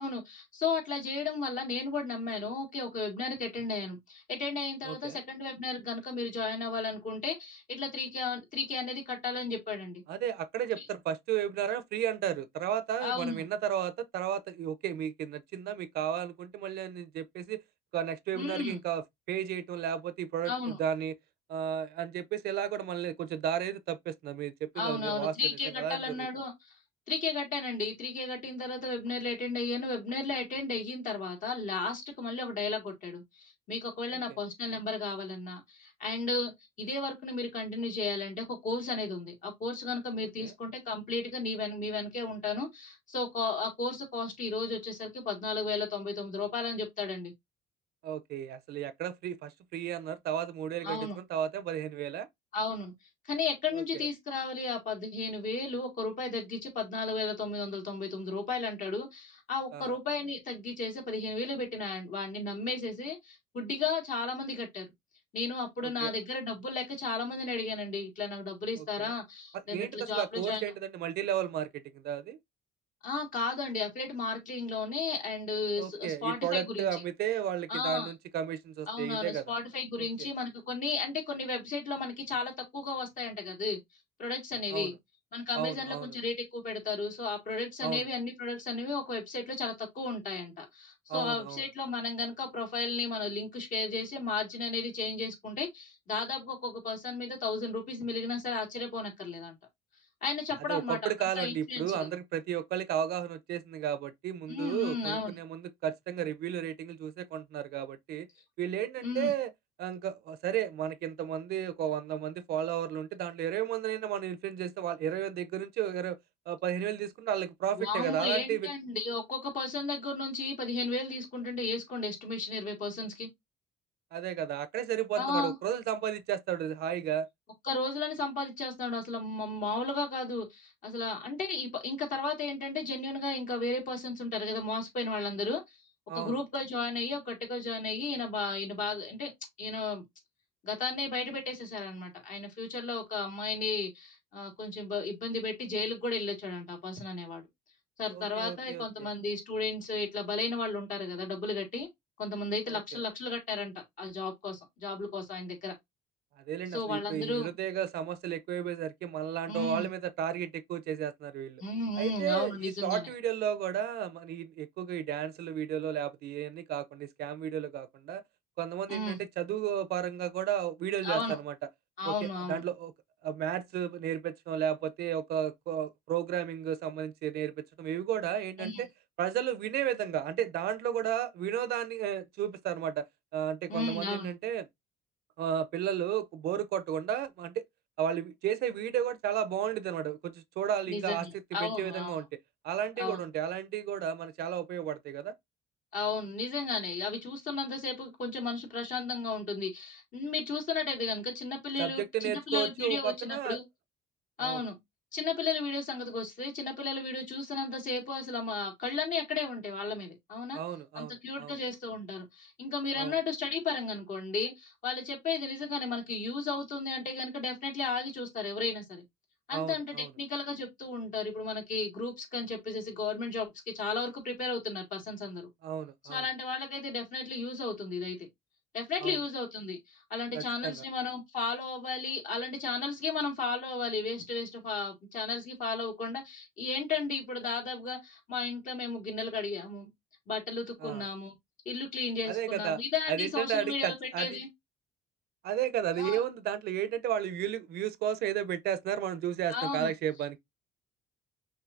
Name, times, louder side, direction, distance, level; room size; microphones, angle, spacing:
voice 1, 0.0-10.0 10.8-10.9 13.0-13.4 18.3-18.8 20.5-20.8 24.8-26.5 27.1-36.5 36.8-47.3 50.8-51.2 52.5-52.9 53.3-64.9 65.3-70.6 73.0-77.0 77.7-78.1 78.9-83.8 84.2-85.0 85.3-99.6 100.2-102.0 104.5-105.3 109.0-109.3 117.8-123.3 125.2-125.6 127.6-135.6 136.1-139.3 139.6-140.0 140.6-147.4 148.0-151.9 152.2-155.7 156.7-157.5 159.5-159.9 161.6-163.1 168.9-169.2 171.0-171.4 172.0-172.6 178.6-178.8 183.7-184.3 190.9-192.1 193.0-193.2 195.9-203.6 204.4-204.8 205.1-210.6 211.0-219.0 219.5-223.5 223.7-225.5 226.0-228.3 228.7-239.9 240.3-241.4 241.7-244.5 246.0-246.2 249.5-249.9, left 3 dB, 50° left, 1.8 m, -34 dB
voice 2, 4.9-5.2 10.1-17.6 17.9-21.1 21.5-25.3 25.8-26.3 40.4-40.5 48.0-52.3 53.7-54.1 59.7-60.0 65.8-66.1 68.8-69.1 69.7-72.4 75.8-79.4 80.0-80.3 84.7-84.9 85.5-86.1 87.8-88.1 91.1-91.6 100.7-108.3 108.6-109.5 109.8-116.2 116.5-118.7 124.1-127.3 136.1-136.3 148.1-149.1 152.7-152.8 156.5-161.6 162.0-168.2 168.6-171.5 172.0-172.9 173.2-178.9 179.2-183.1 183.3-184.7 185.4-187.6 188.0-192.3 192.6-195.3 201.8-203.6 204.4-204.6 210.5-211.6 213.0-213.1 219.5-220.1 225.6-226.3 229.0-229.2 230.3-230.8 240.8-241.1 242.2-242.8 243.1-244.4 245.4-250.4, right 10 dB, 70° right, 0.5 m, -33 dB
5.8 x 2.7 x 2.5 m
cardioid pair, 110°, 17 cm